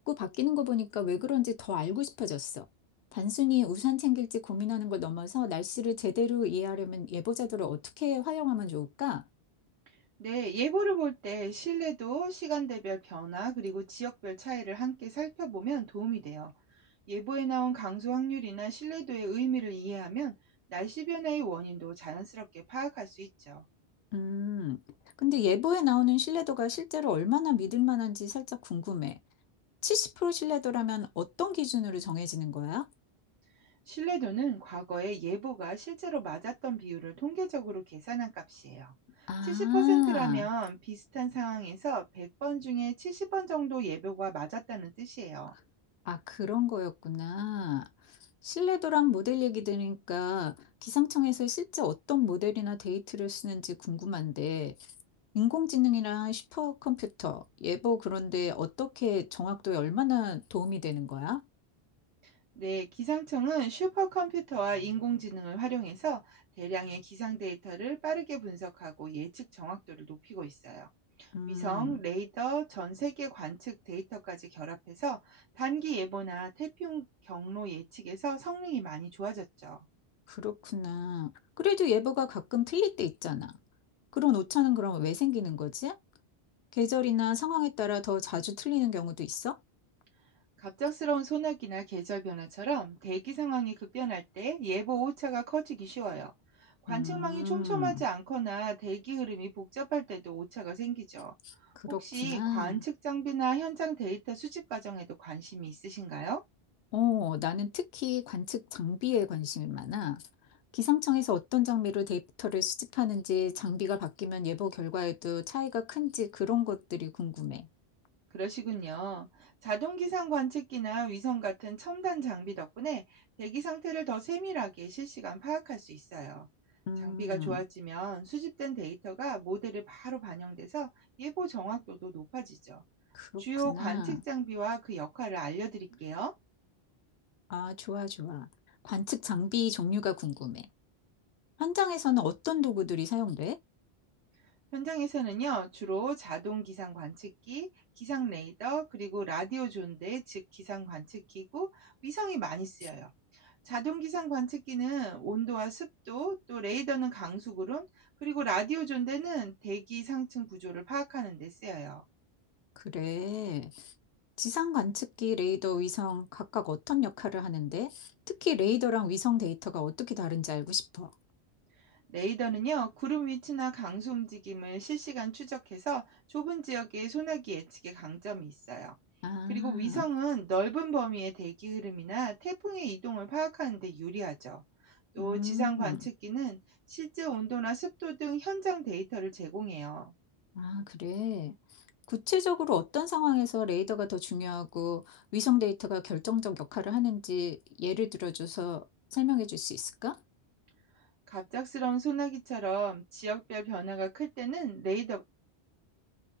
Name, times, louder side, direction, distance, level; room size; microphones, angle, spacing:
voice 1, 0.1-2.6 3.1-9.2 24.1-24.8 25.2-29.2 29.8-32.9 39.3-40.5 46.1-47.9 48.4-50.5 50.8-54.7 55.3-61.4 71.3-72.0 80.3-81.3 81.6-83.5 84.1-85.9 86.7-89.6 96.9-98.0 101.4-101.5 101.8-102.8 106.9-110.2 110.7-117.7 126.9-127.6 133.1-134.2 137.5-138.5 138.8-140.6 141.6-143.6 162.8-163.8 164.4-171.1 179.2-180.1 185.2-186.0 190.5-191.6 192.1-198.8 199.1-200.2, left 10 dB, 75° left, 0.8 m, -31 dB
voice 2, 10.2-16.5 17.1-20.3 20.7-23.6 33.9-38.9 39.2-45.5 62.6-70.9 71.2-79.8 90.6-96.3 96.6-101.3 101.9-106.4 118.3-126.5 127.0-130.9 131.2-132.8 133.4-136.3 144.7-147.7 148.0-162.0 172.1-178.9 179.5-186.6 186.9-190.1 201.3-205.2, right 6 dB, 80° right, 0.9 m, -35 dB
2.8 x 2.1 x 2.4 m
omnidirectional pair, 1.1 m